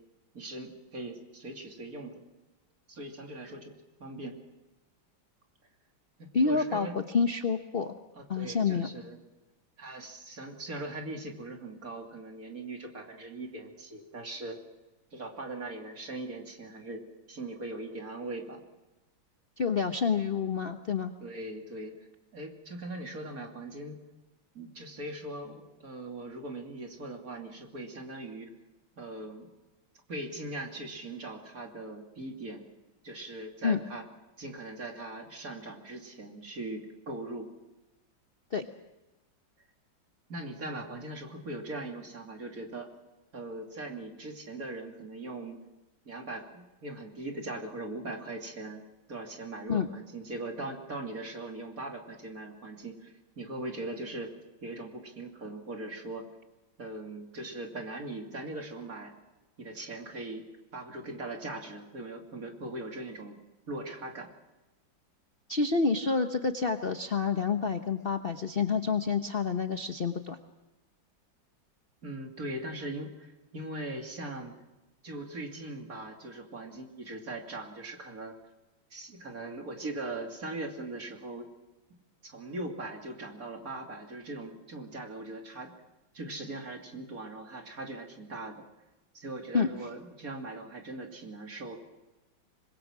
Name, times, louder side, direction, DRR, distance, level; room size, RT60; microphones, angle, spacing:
voice 1, 0.3-2.2 2.9-3.7 4.0-4.4 6.4-7.0 8.2-9.2 9.8-14.6 15.1-18.6 21.2-21.9 22.3-24.0 24.5-28.5 29.0-29.5 30.1-32.6 33.0-34.0 34.4-37.5 40.3-42.9 43.3-45.6 46.0-48.8 49.1-54.3 54.6-56.3 56.8-59.1 59.6-60.4 60.7-63.4 63.7-64.3 72.0-74.5 75.0-78.4 78.9-81.5 82.2-85.7 86.1-88.6 89.1-91.8, right 2 dB, 45° right, 2 dB, 3.2 m, -40 dB
voice 2, 6.3-7.9 8.3-8.9 19.6-21.1 33.6-33.8 38.5-38.7 49.7-49.9 65.5-70.4 89.5-89.7, left 5 dB, 40° left, 6 dB, 0.9 m, -28 dB
25.5 x 21.5 x 6.2 m, 1.1 s
omnidirectional pair, 2.1 m